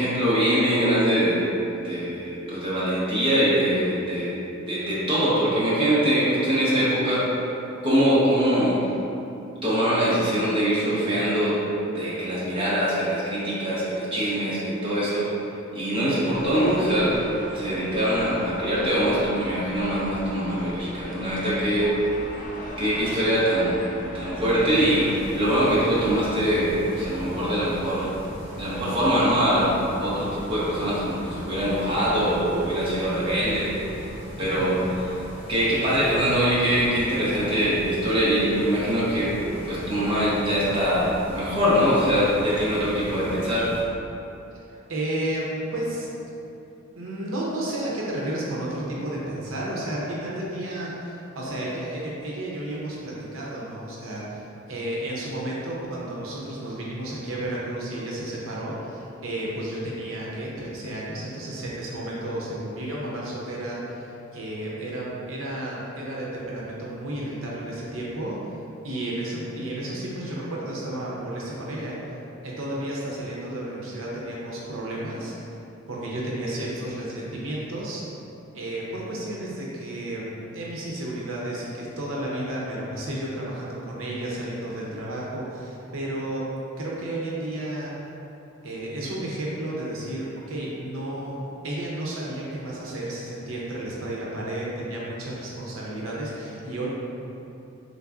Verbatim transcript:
ejemplo bien, bien grande de, de, pues, de valentía y de, de, de, de todo, porque imagínate usted en esa época cómo, cómo tomaron la decisión de ir surfeando, de que las miradas, que las críticas, que los chismes, que todo eso, y no les importó, ¿no? O sea, se dedicaron a, a criar teomas, me imagino más, más como una biológica, ¿no? La neta, qué, qué historia tan, tan fuerte, y lo bueno que tú lo tomaste, pues, a lo mejor de la mejor, de la mejor forma, ¿no? A otro tipo de personas que se hubieran enojado o hubieran sido rebelde, pero qué, qué padre, Fernando, y qué, qué interesante historia, y me imagino que pues tu mamá ya está mejor, ¿no? O sea, ya tiene otro tipo de pensar. Eh, pues no, no sé a qué te refieres con otro tipo de pensar, o sea, al final del día, o sea, e- e- ella y yo ya hemos platicado, ¿no? O sea, eh, en su momento, cuando nosotros nos vinimos aquí a Veracruz y ella se separó, eh, pues yo tenía, ¿qué? Trece años, entonces en ese momento, o sea, ella una mamá soltera, que era, era, era de temperamento muy irritable en ese tiempo, y en, eso, y en esos tiempos yo recuerdo estaba molesto con ella. Eh, todavía hasta saliendo de la universidad teníamos problemas porque yo tenía ciertos resentimientos eh, por cuestiones de que eh, mis inseguridades y que toda la vida me la pasé yo trabajando con ella, saliendo del trabajo, pero creo que hoy en día eh, es un ejemplo de decir, ok, no, ella no sabía qué más hacer, se sentía entre la espada y la pared, tenía muchas responsabilidades y hoy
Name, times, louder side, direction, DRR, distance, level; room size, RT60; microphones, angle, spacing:
voice 1, 0.0-4.4 4.7-7.3 7.8-8.8 9.6-11.6 11.9-15.3 15.7-17.1 17.5-21.9 22.8-23.9 24.1-28.1 28.6-29.7 30.0-33.7 34.4-35.1 35.5-39.3 39.6-43.7, equal, 25° right, -9 dB, 0.8 m, -23 dB
sound 1, 16.3-26.8, equal, 40° left, 0.4 m, -36 dB
sound 2, 24.7-43.8, equal, 25° left, 1.4 m, -38 dB
voice 2, 34.4-34.7 44.9-46.1 47.0-68.4 68.8-72.0 72.4-75.3 75.9-78.0 78.5-80.3 80.5-86.4 86.8-87.9 88.6-96.9, right 1 dB, 85° right, -5 dB, 0.6 m, -32 dB
3.9 x 3.2 x 2.4 m, 2.9 s
head